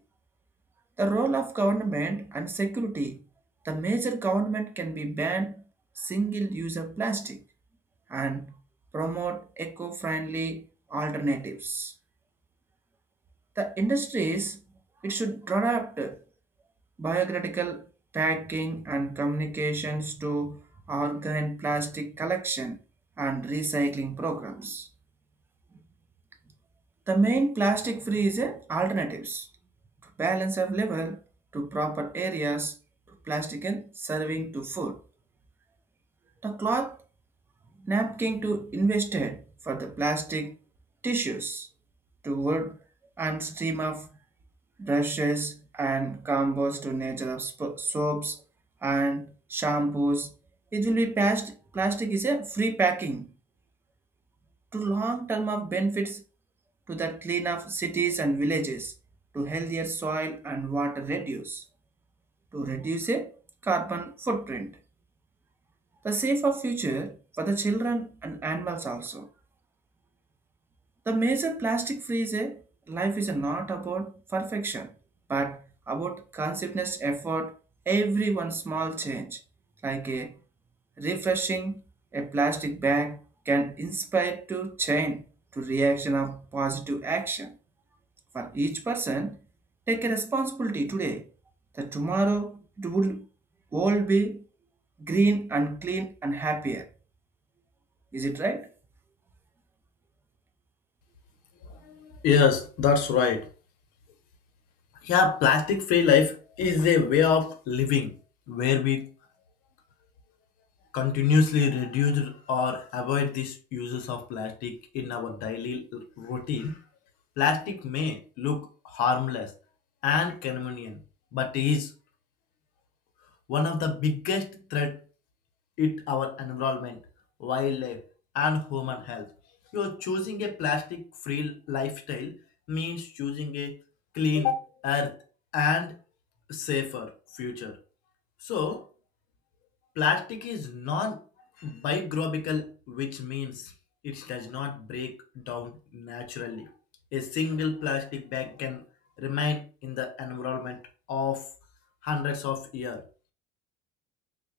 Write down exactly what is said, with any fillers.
The role of government and security. The major government can be ban single-use plastic and promote eco-friendly alternatives. The industries it should adopt biographical packing and communications to organ plastic collection and recycling programs. The main plastic free is a alternatives to balance of level to proper areas to plastic and serving to food. The cloth napkin to invested for the plastic tissues to wood and stream of brushes and combos to nature of sp- soaps and shampoos. It will be past plastic is a free packing to long term of benefits to the clean of cities and villages to healthier soil and water reduce to reduce a carbon footprint. The safer future for the children and animals also. The major plastic free is a life is not about perfection, but about conscious effort. Every one small change, like a refreshing a plastic bag, can inspire to change to reaction of positive action. For each person, take a responsibility today. That tomorrow it will all be green and clean and happier. Is it right? Yes, that's right. Yeah, plastic free life is a way of living where we continuously reduce or avoid these uses of plastic in our daily routine. Plastic may look harmless and convenient, but is one of the biggest threat it our environment, wildlife, and human health. You're choosing a plastic-free lifestyle means choosing a clean earth and safer future. So, plastic is non-biodegradable, which means it does not break down naturally. A single plastic bag can remain in the environment of hundreds of years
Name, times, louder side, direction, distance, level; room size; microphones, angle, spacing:
voice 1, 1.0-3.2 3.6-5.6 6.0-7.4 8.1-8.6 8.9-10.6 10.9-11.9 13.6-14.6 15.0-16.2 17.0-17.9 18.1-20.6 20.9-22.8 23.2-24.9 27.1-29.5 30.0-31.2 31.5-32.7 33.1-35.0 36.4-37.0 37.8-40.6 41.0-41.7 42.2-42.8 43.2-44.1 44.8-48.4 48.8-50.3 50.7-53.3 54.7-56.2 56.9-58.9 59.3-61.6 62.5-63.3 63.6-64.8 66.0-69.3 71.1-72.6 72.9-74.9 75.3-75.6 75.9-77.6 77.9-79.4 79.8-80.4 81.0-81.8 82.1-83.2 83.5-85.3 85.5-87.5 88.3-89.4 89.9-91.3 91.7-93.3 93.7-94.4 95.0-96.9 98.1-98.7, right 3 dB, 15° right, 0.4 m, -28 dB
voice 2, 101.7-103.5 105.0-108.1 108.5-109.1 110.9-116.8 117.4-119.5 120.0-121.0 121.3-121.9 123.5-125.0 125.8-127.0 127.4-128.0 128.3-129.3 129.7-132.4 132.7-133.8 134.1-135.1 135.5-136.0 136.5-137.8 138.4-138.9 140.0-141.2 141.6-143.7 144.0-145.1 145.5-146.7 147.1-148.8 149.2-150.8 151.1-151.5 152.0-153.0, left 6 dB, 65° left, 0.8 m, -27 dB
3.5 x 2.2 x 3.2 m
cardioid pair, 140°, 16 cm